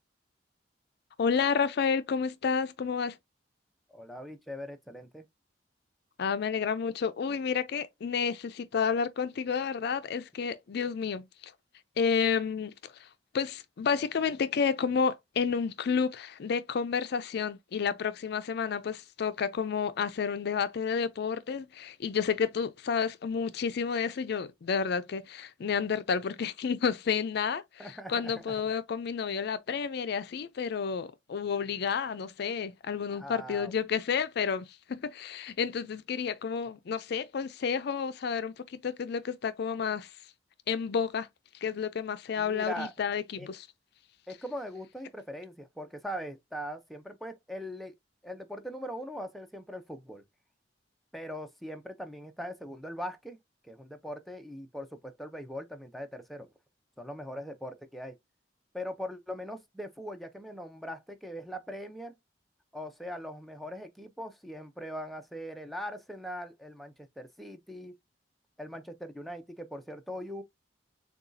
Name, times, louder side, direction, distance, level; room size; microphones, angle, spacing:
voice 1, 1.2-3.2 6.2-11.5 12.0-13.1 13.3-40.2 40.7-41.3 41.5-43.7, left 6 dB, 65° left, 0.4 m, -30 dB
voice 2, 3.9-5.3 27.8-28.5 33.1-33.7 42.4-42.9 43.4-43.5 44.3-48.0 48.2-50.2 51.1-53.4 53.6-56.5 57.0-58.2 58.7-62.1 62.7-67.9 68.6-70.4, equal, ahead, 0.6 m, -41 dB
6.8 x 2.4 x 2.6 m
head